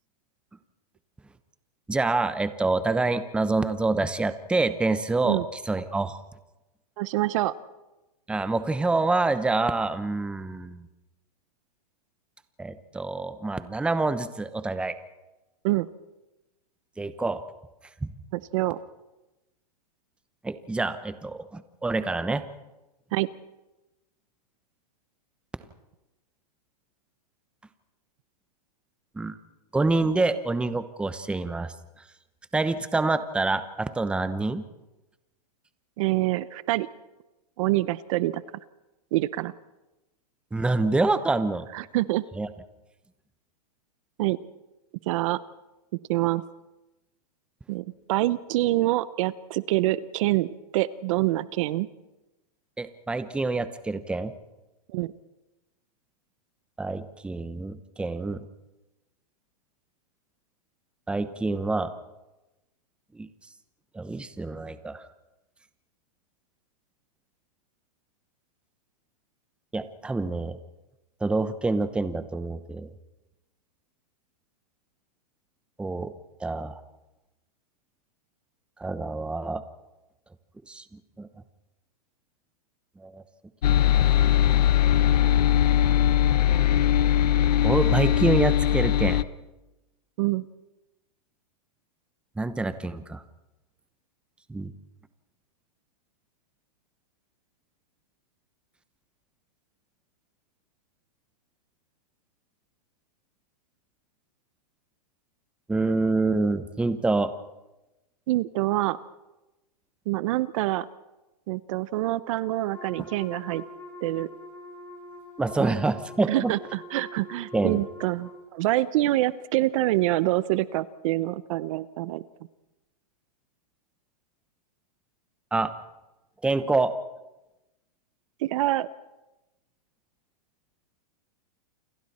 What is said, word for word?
じゃあ、えっと、お互い謎々を出し合って点数うん。を競い合おう。そうしましょう。あ、目標は、じゃあ、うーん、えっと、まあ、なな問ずつお互いうん。でいこそうしよう。はい、じゃあ、えっと、俺からね。う。はい。うん。ごにんで鬼ごっこをしています。ふたり捕まったら、あと何人？えー、二人。鬼が一人だから。いるから。なんでわかんの？はい。じゃあ、いきます。ばい菌をやっつける剣ってどんな剣？え、ばい菌をやっつける剣？うん。ばい菌、剣。ばい菌は、ウイルス。いや、ウイルスでもないか。いや、多分ね、都道府県の県だと思うけど。大分、香川、徳島、長崎。お、ばい菌をやっつける県。うん。なんちゃら県か。きうーん、ヒント。ヒントは、まあ、なんたら、えっと、その単語の中に剣が入ってる。まあ、それはそう。ヒン県。ト。ばい菌をやっつけるためにはどうするかっていうのを考えたらいいかも。あ、健康。違う。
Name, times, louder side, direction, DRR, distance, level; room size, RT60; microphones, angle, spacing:
voice 1, 1.9-6.2 8.3-10.9 12.6-14.9 17.0-17.4 18.0-18.1 20.4-22.4 29.1-29.4 29.7-31.7 32.5-34.6 40.5-41.7 42.4-42.5 52.8-54.3 56.8-58.4 61.1-61.9 63.1-63.3 63.9-65.0 69.7-70.6 71.2-72.9 75.8-76.1 76.4-76.8 78.8-79.6 80.7-81.3 83.0-83.2 83.8-83.9 87.6-89.2 92.4-93.2 94.5-94.7 105.7-107.3 115.4-116.5 117.5-117.8 125.5-125.7 126.4-126.9, right 3 dB, 5° right, 11 dB, 0.9 m, -26 dB
voice 2, 7.0-7.5 15.6-15.9 18.3-18.8 23.1-23.3 36.0-36.9 37.6-38.4 39.1-39.5 41.7-42.2 44.2-44.4 45.1-45.4 46.1-46.4 47.7-51.9 54.9-55.1 90.2-90.5 108.3-109.0 110.1-110.9 111.5-113.6 114.0-114.3 115.6-115.7 116.3-122.2 128.4-128.9, right 17 dB, 55° right, 17 dB, 0.8 m, -26 dB
sound 1, 83.6-89.2, left 11 dB, 85° left, 0.8 m, -20 dB
Wind instrument woodwind instrument, 112.7-118.5, left 1 dB, 15° left, 2.7 m, -44 dB
29.0 x 25.5 x 4.3 m, 1.0 s
hypercardioid pair, 140°, 20 cm